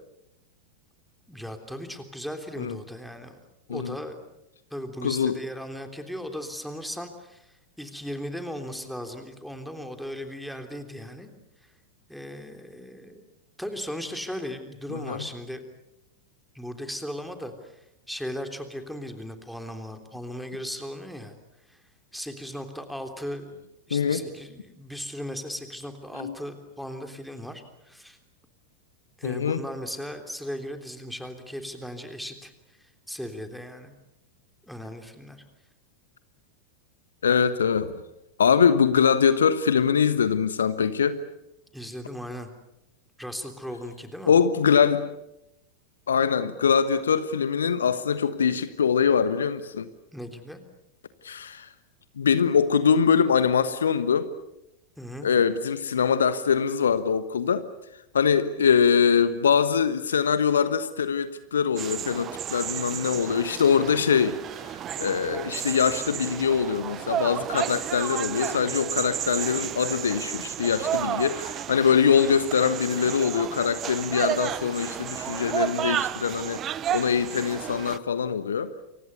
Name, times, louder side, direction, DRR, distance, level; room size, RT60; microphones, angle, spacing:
voice 1, 1.3-3.4 3.7-4.2 4.7-11.3 12.1-13.2 13.6-15.7 16.6-21.4 21.7-21.8 22.1-23.5 23.9-28.2 29.2-32.5 32.8-33.9 34.6-35.4 41.7-42.5 43.2-44.3 50.1-50.6 55.0-55.3, equal, ahead, 5 dB, 3.4 m, -37 dB
voice 2, 5.0-5.4 14.9-15.2 23.9-24.2 26.2-26.4 29.2-29.6 37.2-38.0 38.4-41.2 44.3-45.0 46.1-49.9 51.2-51.7 52.2-54.3 55.2-57.6 58.1-64.4 65.0-76.6 76.9-78.7, left 7 dB, 70° left, 13 dB, 1.3 m, -23 dB
sound 1, 61.8-78.0, right 10 dB, 30° right, 0.9 m, -32 dB
29.0 x 24.5 x 6.9 m, 0.88 s
figure-of-eight pair, 90°, 0 cm